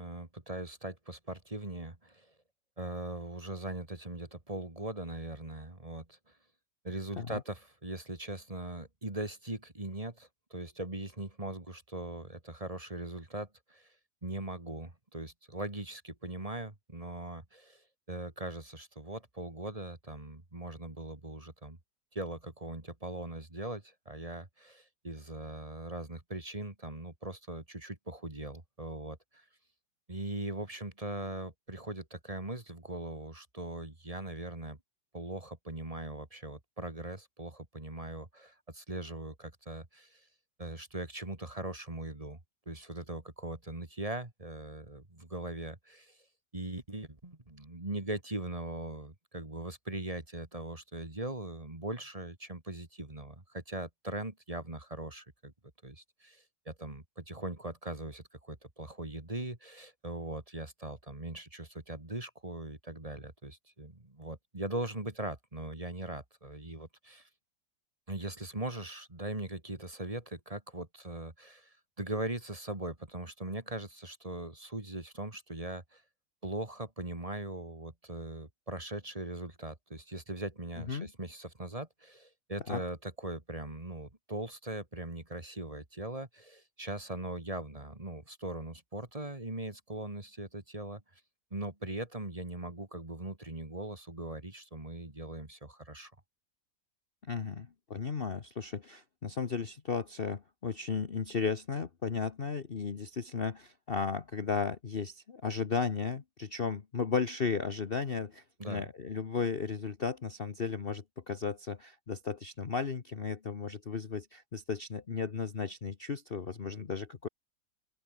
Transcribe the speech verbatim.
Э, пытаюсь стать поспортивнее. Э, уже занят этим где-то полгода, наверное. Вот. Так. Результатов, если честно, и достиг, и нет. То есть объяснить мозгу, что это хороший результат, не могу. То есть логически понимаю, но, э, кажется, что вот полгода, там можно было бы уже там тело какого-нибудь Аполлона сделать, а я из-за разных причин там, ну, просто чуть-чуть похудел. Вот. И, в общем-то, приходит такая мысль в голову, что я, наверное, плохо понимаю вообще вот прогресс, плохо понимаю, отслеживаю как-то, э, что я к чему-то хорошему иду. То есть вот этого какого-то нытья, э, в голове и и, м, негативного как бы восприятия того, что я делаю, больше, чем позитивного. Хотя тренд явно хороший, как бы. То есть я там потихоньку отказываюсь от какой-то плохой еды, вот, я стал там меньше чувствовать одышку и так далее. То есть, э, вот. Я должен быть рад, но я не рад. И вот если сможешь, дай мне какие-то советы, как вот, э, договориться с собой, потому что мне кажется, что суть здесь в том, что я плохо понимаю вот, э, прошедший результат. То есть если взять меня Мгм. шесть месяцев назад, Так. это такое прям, ну, толстое, прям некрасивое тело. Щас оно явно, ну, в сторону спорта имеет склонности, это тело, но при этом я не могу как бы внутренний голос уговорить, что мы делаем всё хорошо. Мгм. Понимаю. Слушай, на самом деле ситуация очень интересная, понятная. И действительно, а, когда есть ожидания, причем м большие ожидания, Да. э, любой результат на самом деле может показаться достаточно маленьким, и это может вызвать достаточно неоднозначные чувства, возможно, даже какое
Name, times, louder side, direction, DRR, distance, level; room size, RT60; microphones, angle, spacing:
voice 1, 0.0-2.3 2.8-6.2 6.8-13.9 14.2-17.8 18.1-21.8 22.1-29.4 30.1-34.8 35.1-40.2 40.6-42.4 42.7-46.2 46.5-55.5 55.8-67.3 68.1-76.0 76.4-91.0 91.5-96.1 108.6-108.9, right 1 dB, 20° right, 2.6 m, -40 dB
voice 2, 97.3-117.3, left 5 dB, 35° left, 1.2 m, -35 dB
open air
omnidirectional pair, 1.8 m